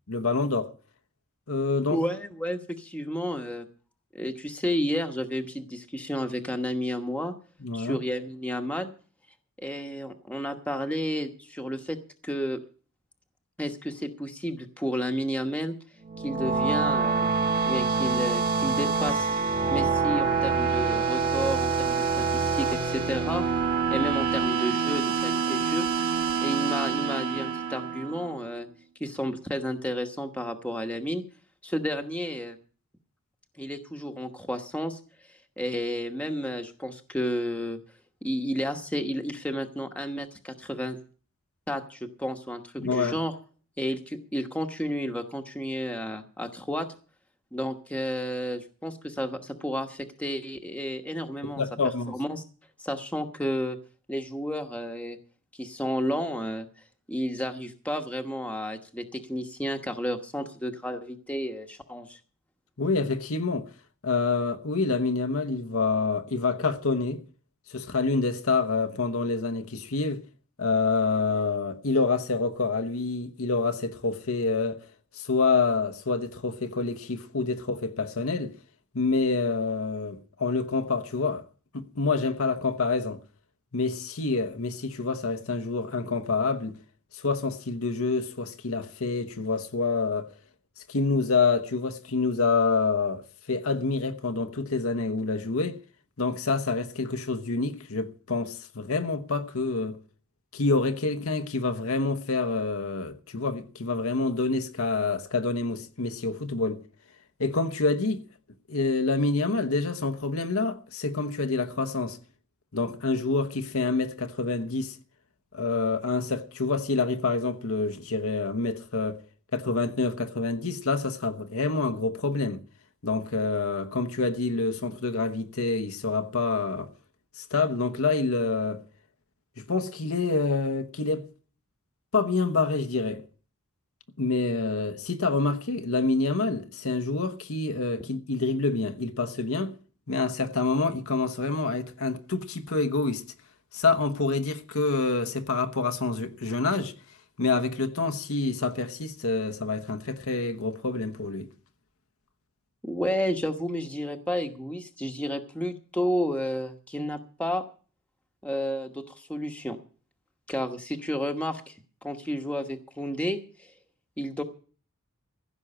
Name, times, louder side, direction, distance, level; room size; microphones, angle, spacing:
voice 1, 0.1-0.7 1.5-2.0 7.6-8.0 42.8-43.2 51.4-52.2 62.8-63.7 64.0-67.2 67.7-70.2 70.6-74.8 75.1-78.6 78.9-81.4 81.7-83.2 83.7-86.8 87.1-90.3 90.9-95.8 96.2-100.0 100.5-106.8 107.4-108.2 108.7-112.2 112.7-115.0 115.5-119.2 119.5-122.6 123.0-126.9 127.4-128.8 129.6-131.3 132.1-133.2 134.2-139.8 140.1-143.2 143.7-146.9 147.4-151.5, left 3 dB, 85° left, 1.1 m, -27 dB
voice 2, 1.9-3.7 4.1-7.3 7.7-8.9 9.6-12.0 12.2-12.6 13.6-15.7 16.2-17.3 17.7-19.3 19.7-23.6 23.9-25.9 26.4-28.7 29.0-31.2 31.6-32.6 33.6-35.0 35.6-37.8 38.2-41.0 41.7-43.3 43.8-46.9 47.5-51.6 52.1-52.4 52.8-53.8 54.1-55.2 55.6-56.7 57.1-62.2 152.8-157.6 158.4-159.8 160.5-161.7 162.0-163.7 164.2-164.4, equal, 5° left, 1.1 m, -31 dB
sound 1, 16.0-28.4, right 5 dB, 45° right, 1.8 m, -26 dB
15.5 x 6.3 x 8.7 m
head